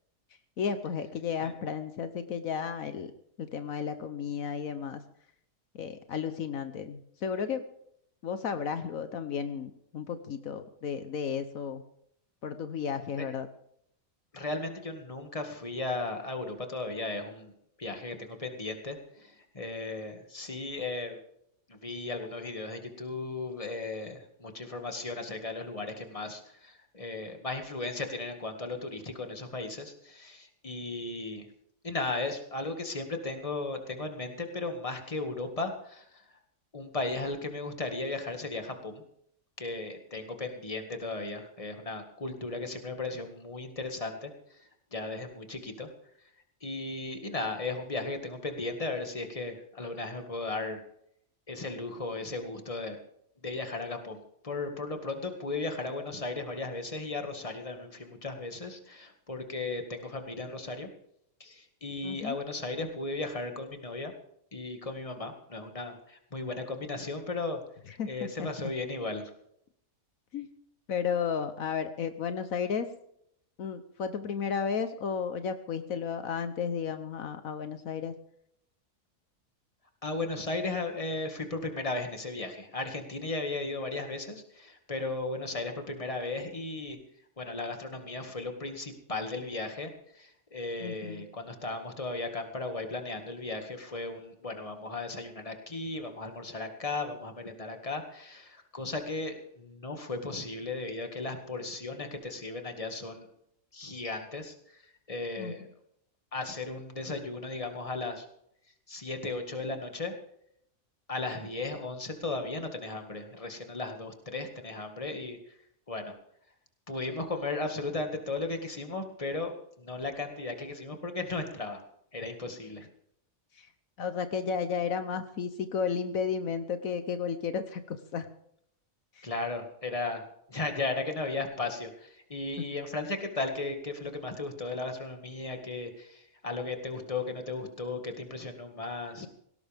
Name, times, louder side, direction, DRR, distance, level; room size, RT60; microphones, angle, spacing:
voice 1, 0.6-3.1 3.4-5.0 5.7-7.7 8.2-11.8 12.4-13.5 62.0-62.4 68.0-68.5 70.3-70.5 70.9-72.9 73.6-78.1 90.8-91.2 105.4-105.5 123.5-123.7 124.0-128.3 129.1-129.3 132.6-132.7 139.2-139.3, left 6 dB, 75° left, 9 dB, 1.3 m, -33 dB
voice 2, 14.3-17.5 17.8-21.2 21.7-31.5 31.8-36.2 36.7-39.0 39.6-44.3 44.9-45.9 46.6-50.8 51.5-53.0 53.4-60.9 61.4-64.1 64.5-67.6 68.1-69.3 80.0-87.0 87.4-103.3 103.7-104.8 105.1-105.6 106.3-108.3 108.9-110.1 111.1-115.4 115.9-116.2 116.9-121.8 122.1-122.8 129.2-139.3, left 3 dB, 25° left, 5 dB, 2.0 m, -36 dB
18.5 x 17.0 x 3.5 m, 0.72 s
omnidirectional pair, 1.5 m